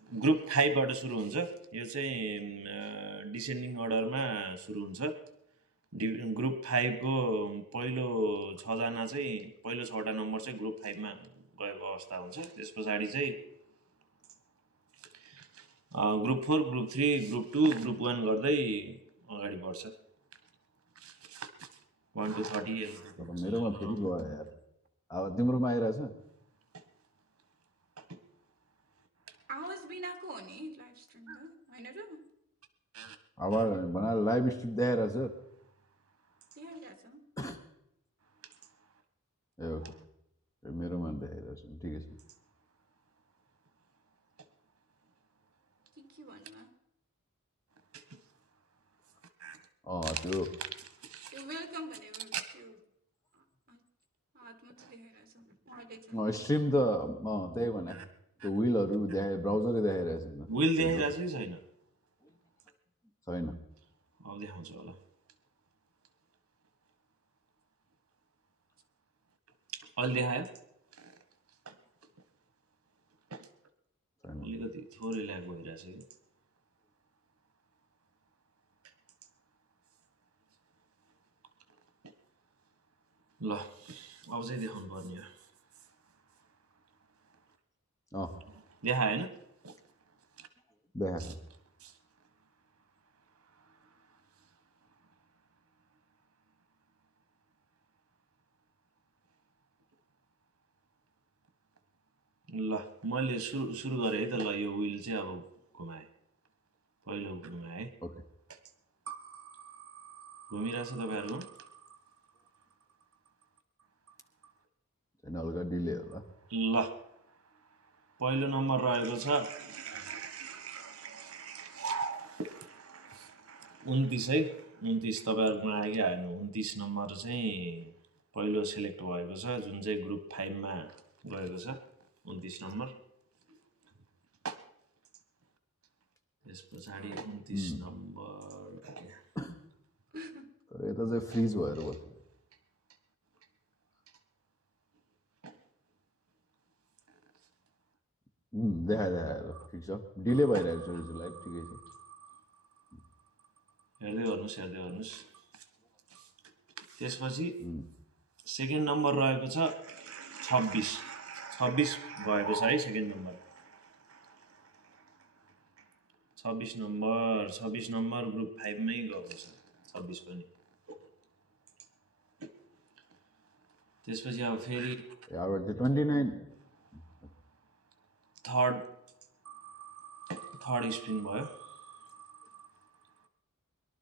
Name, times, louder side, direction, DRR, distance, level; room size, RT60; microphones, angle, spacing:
voice 1, 0.1-5.1 5.9-11.3 11.6-13.3 15.2-15.6 15.9-19.0 19.3-19.9 21.0-21.7 22.1-24.0 28.0-28.2 31.3-31.4 32.9-33.2 39.8-39.9 49.4-49.6 50.0-50.2 51.0-51.3 52.3-52.4 58.4-58.5 60.5-61.6 64.2-64.9 70.0-70.5 71.0-71.1 71.7-71.8 73.3-73.4 74.4-76.0 83.4-85.3 88.8-89.3 89.6-89.7 90.4-90.5 91.8-91.9 102.5-105.4 105.7-106.0 107.1-107.9 109.1-112.0 116.5-116.9 118.2-127.9 128.3-130.9 131.2-131.8 132.2-132.9 134.4-134.6 136.5-139.2 145.4-145.5 151.1-152.4 154.0-155.3 156.1-156.2 156.8-157.5 158.4-163.8 164.1-164.2 166.4-169.5 169.9-170.4 174.1-175.0 178.4-178.8 179.4-182.7, right 3 dB, 80° right, 10 dB, 1.2 m, -34 dB
voice 2, 23.3-24.5 25.1-26.1 33.4-35.3 37.4-37.6 39.6-39.8 40.6-42.0 49.9-50.5 56.1-58.0 58.4-60.5 60.8-60.9 63.3-63.5 74.2-74.4 88.1-88.3 90.9-91.3 108.0-108.1 115.2-116.2 137.5-137.8 139.3-139.5 140.7-142.0 148.5-151.7 157.6-157.8 175.3-176.4, equal, 15° left, 5 dB, 1.3 m, -31 dB
voice 3, 29.5-32.2 36.6-37.2 46.0-46.7 51.3-52.8 53.3-53.8 54.3-56.2 58.8-58.9 140.1-140.5, right 1 dB, 45° right, 6 dB, 1.9 m, -46 dB
22.0 x 11.5 x 4.5 m, 0.78 s
head